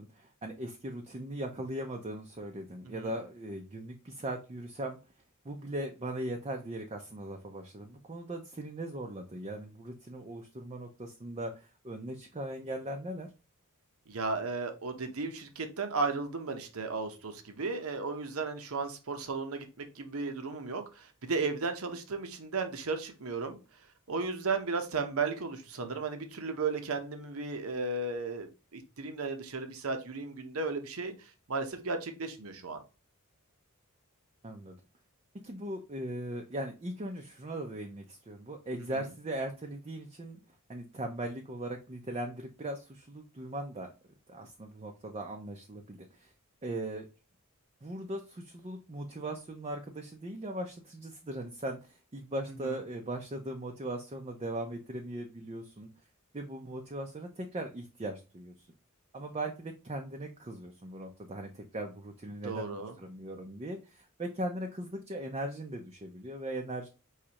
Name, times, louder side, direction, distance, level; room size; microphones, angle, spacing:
voice 1, 0.0-5.0 5.4-13.3 34.4-34.8 35.4-40.4 40.7-43.9 44.3-46.3 46.6-47.1 47.8-55.9 56.3-58.7 59.1-66.9, right 1 dB, 30° right, 0.6 m, -39 dB
voice 2, 14.1-23.6 24.1-32.8 38.9-39.0 52.6-52.7 62.4-62.9, right 4 dB, 70° right, 0.9 m, -35 dB
4.9 x 3.2 x 2.9 m
head